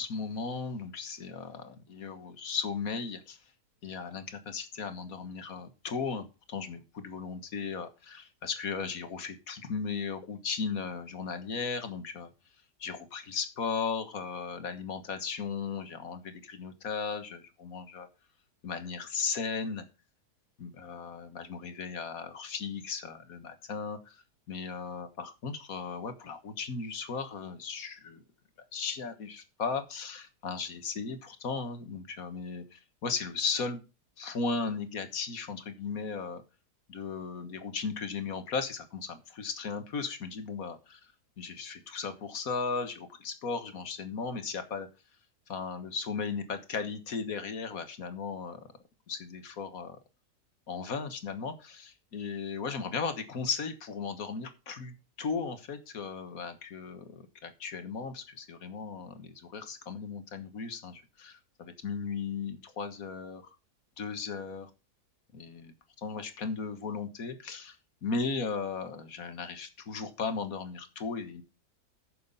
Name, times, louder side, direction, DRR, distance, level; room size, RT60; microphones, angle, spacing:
voice 1, 0.0-3.4 3.8-12.3 12.8-18.1 18.6-19.9 20.6-24.2 24.5-28.2 28.7-33.8 34.2-36.4 36.9-41.0 41.4-44.9 45.5-48.6 49.1-50.0 50.7-63.6 64.0-64.7 65.3-67.8 68.0-71.4, left 5 dB, 60° left, 9 dB, 1.8 m, -36 dB
9.3 x 6.8 x 5.5 m, 0.30 s
omnidirectional pair, 1.7 m